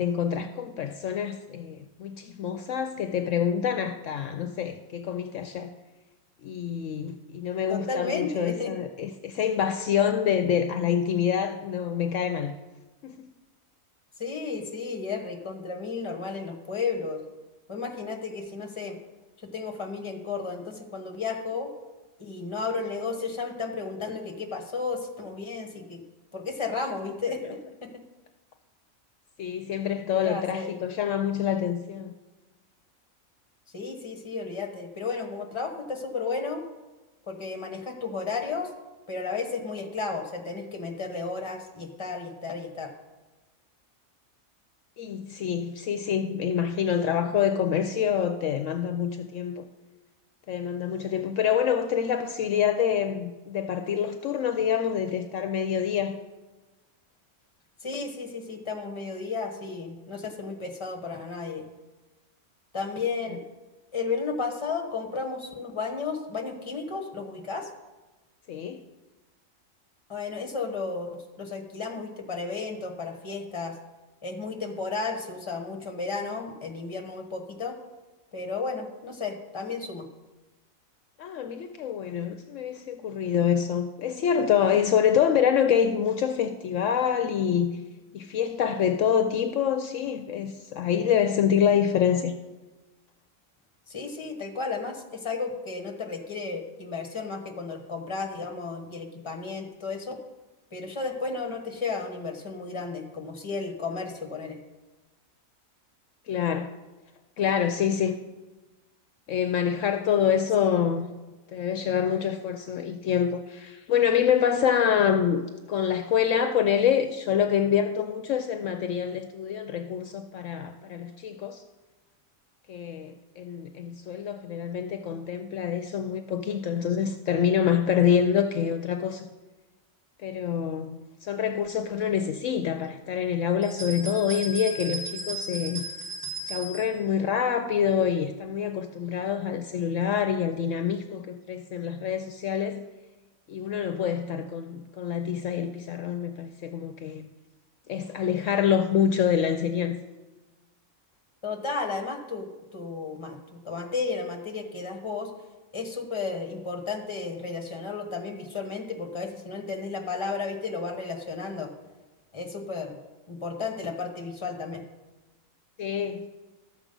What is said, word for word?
te encontrás con personas eh, muy chismosas que te preguntan hasta, no sé, ¿qué comiste ayer? Y, y no me gusta mucho esa, Totalmente. es- esa invasión de, de- a la intimidad, no me cae mal. Sí, sí, es recontra mil normal en los pueblos. O imagínate que si no sé, yo tengo familia en Córdoba, entonces cuando viajo y no abro el negocio ya me están preguntando que qué pasó, si estamos bien, si que, ¿por qué cerramos, viste? Sí, siempre es todo ¿Qué va lo a trágico, hacer? llama mucho la atención. Sí, sí, sí, olvídate. Pero bueno, como trabajo está súper bueno porque manejas tus horarios, pero a la vez es muy esclavo, o sea, tenés que meterle horas y estar y estar y estar. Y sí, sí, sí, me imagino, el trabajo de comercio te demanda mucho tiempo, te demanda mucho tiempo. Pero bueno, vos tenés la posibilidad de, de partir los turnos, digamos, de, de estar mediodía. Sí, sí, sí, sí, estamos mediodía, así no se hace muy pesado para nadie. También el verano pasado compramos unos baños, baños químicos, ¿los ubicás? Sí, Bueno, eso los, los alquilamos, viste, para eventos, para fiestas. Es muy temporal, se usa mucho en verano, en invierno muy poquito, pero bueno, no sé, también suma. ah, mira qué bueno, no se me hubiese ocurrido eso. Es cierto, y sobre todo en verano que hay mucho festival y, y fiestas de todo tipo, sí, es, ahí debes sentir la diferencia. Sí, sí, tal cual. Además, es algo que no te requiere inversión más que cuando lo compras, digamos, y el equipamiento, todo eso. Pero ya después no, no te llega una inversión muy grande, como si el comercio, poner. Claro, claro, sí, sí. Eh, manejar todo Sí. eso te debe llevar mucho esfuerzo y tiempo. Bueno, a mí me pasa mm, con la escuela, ponele, yo lo que invierto mucho es en material de estudio, en recursos para, para los chicos, que el, el sueldo generalmente contempla de eso muy poquito, entonces termino más perdiendo que otra cosa. Pero son recursos que uno necesita para estar en el aula, sobre todo hoy en día que los chicos se, se aburren muy rápido y están muy acostumbrados al celular y al dinamismo que ofrecen las redes sociales y uno no puede estar con, con la tiza y el pizarrón, me parece como que es alejarlos mucho de la enseñanza. Total, además tu, tu, ma- tu materia, la materia que das vos, es súper importante relacionarlo también visualmente, porque a veces si no entendés la palabra, viste, lo vas relacionando. Es súper importante la parte visual también. Sí,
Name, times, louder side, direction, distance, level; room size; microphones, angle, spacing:
voice 1, 0.0-5.7 6.4-12.5 13.0-13.3 27.4-27.5 29.4-32.1 45.0-49.6 50.5-56.2 68.5-68.8 81.2-87.8 88.1-92.3 106.3-106.7 107.4-108.1 109.3-111.1 111.5-115.4 115.7-121.6 122.7-129.3 130.2-135.8 136.5-142.8 143.5-147.3 147.9-150.0 165.8-166.3, left 8 dB, 70° left, 0.9 m, -26 dB
voice 2, 7.7-8.7 14.2-17.2 17.7-19.0 19.4-21.7 22.2-26.0 26.3-28.0 30.2-30.7 33.7-36.6 37.3-38.7 39.1-42.9 57.8-61.6 62.7-63.4 63.9-67.7 70.1-73.7 74.2-77.8 78.3-80.1 93.9-100.2 100.7-104.6 110.6-110.7 151.4-155.3 155.7-161.7 162.3-163.0 163.3-164.8, left 4 dB, 20° left, 1.1 m, -33 dB
sound 1, 133.6-136.9, right 2 dB, 75° right, 2.5 m, -36 dB
12.0 x 7.3 x 5.3 m
omnidirectional pair, 1.5 m